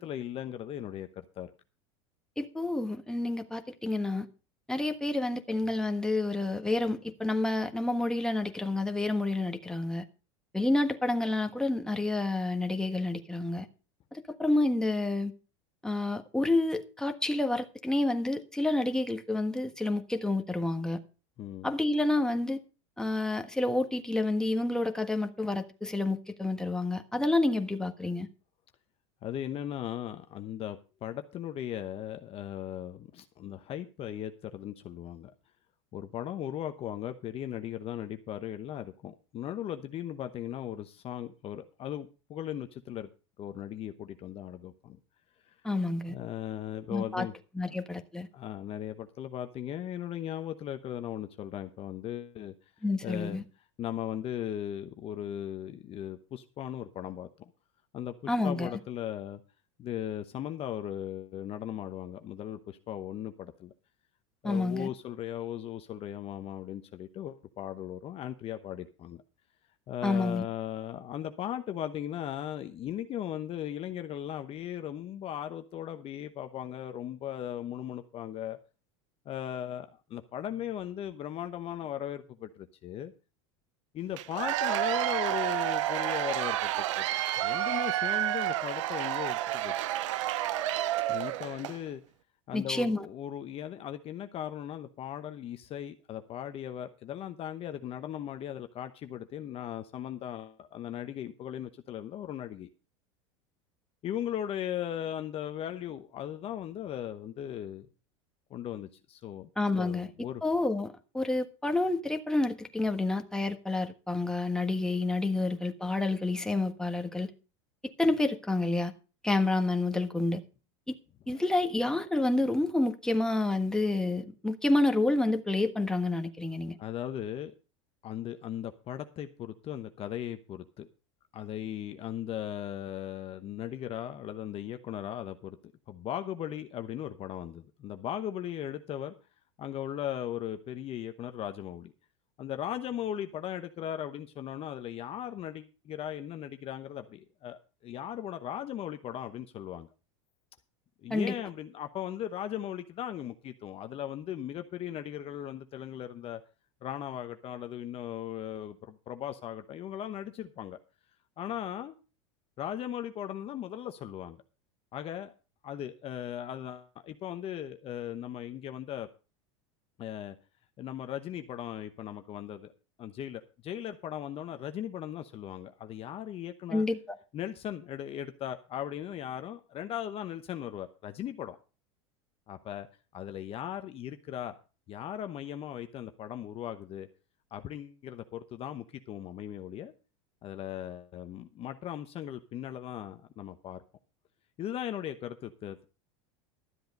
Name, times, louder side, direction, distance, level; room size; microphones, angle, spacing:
voice 1, 0.0-1.5 21.4-21.7 29.2-35.3 35.9-43.1 43.4-45.0 46.1-47.3 47.7-47.8 48.3-52.5 53.0-53.4 53.8-57.3 57.9-59.4 59.8-63.7 64.4-69.2 69.9-78.6 79.3-83.1 83.9-87.1 87.4-89.7 91.1-92.0 92.5-102.7 104.0-107.9 108.5-110.4 126.8-127.5 128.0-130.9 131.3-135.6 135.9-139.1 139.6-141.9 142.4-149.9 151.0-156.4 156.8-160.8 161.4-161.9 162.6-164.4 164.9-165.3 165.6-169.1 170.0-170.4 170.8-172.7 173.0-176.8 177.3-181.6 182.5-182.9 183.1-184.5 184.9-187.1 187.5-189.9 190.4-193.8 194.6-195.9, left 11 dB, 40° left, 0.9 m, -38 dB
voice 2, 2.4-4.3 4.7-10.0 10.5-13.7 14.1-15.3 15.8-21.0 21.6-22.6 23.0-28.3 45.6-46.1 46.9-47.3 47.5-48.3 52.8-53.4 58.3-58.7 64.4-64.9 70.0-70.4 92.5-93.0 109.6-110.1 110.4-117.3 118.0-118.9 119.2-120.4 121.3-126.8 151.1-151.3 176.7-177.2, left 2 dB, 5° left, 1.4 m, -29 dB
Cheering / Applause / Crowd, 84.2-91.8, right 14 dB, 80° right, 0.7 m, -30 dB
13.0 x 7.8 x 5.3 m
supercardioid pair, 115°, 16 cm